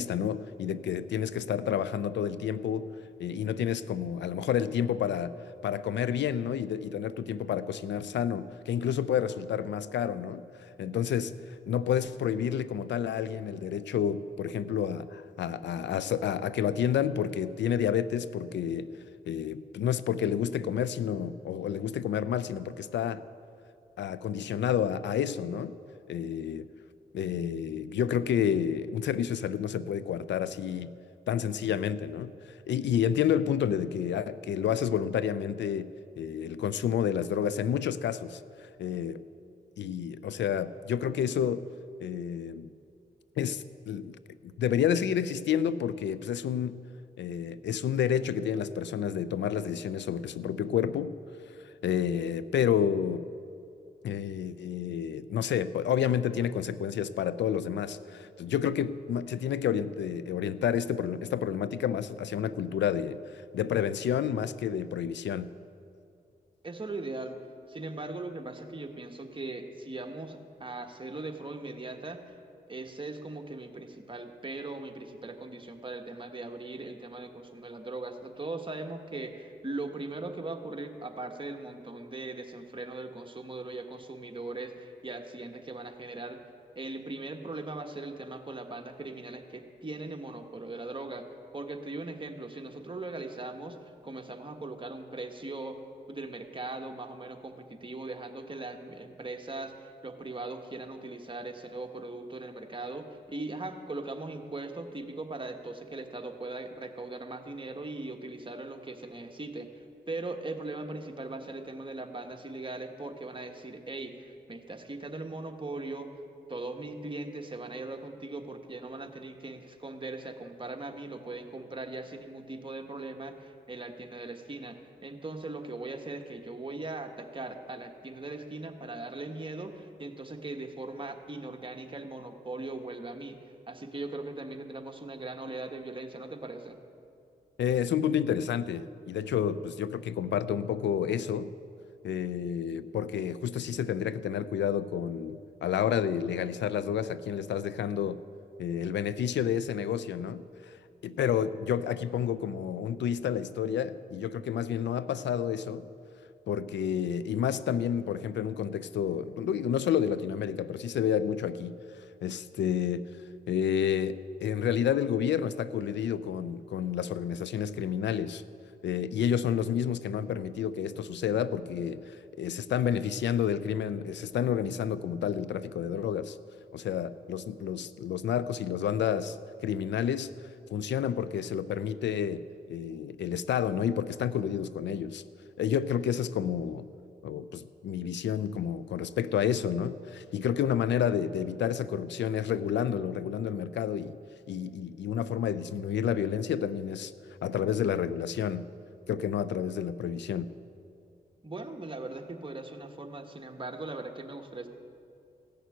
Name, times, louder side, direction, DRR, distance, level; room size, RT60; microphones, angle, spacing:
voice 1, 0.0-2.9 3.2-18.9 19.3-23.2 24.0-25.8 26.1-26.7 27.1-30.9 31.3-35.9 36.2-39.2 39.8-41.7 42.0-42.7 43.4-44.2 44.4-46.8 47.2-51.1 51.8-53.2 54.0-65.5 137.6-141.5 142.0-148.2 148.6-150.7 151.0-155.9 156.5-161.7 162.2-163.0 163.5-168.4 168.8-176.4 176.7-179.4 179.6-180.3 180.7-185.2 185.6-186.9 187.2-194.2 194.5-197.1 197.4-198.6 199.1-200.5, left 9 dB, 85° left, 16 dB, 0.4 m, -30 dB
voice 2, 66.6-67.4 67.7-72.4 72.7-86.4 86.7-91.2 91.5-93.8 94.0-95.8 96.1-116.1 116.5-124.8 125.0-136.8 201.4-204.7, right 2 dB, 30° right, 4 dB, 1.4 m, -39 dB
15.5 x 6.6 x 9.1 m, 2.5 s
cardioid pair, 45°, 18 cm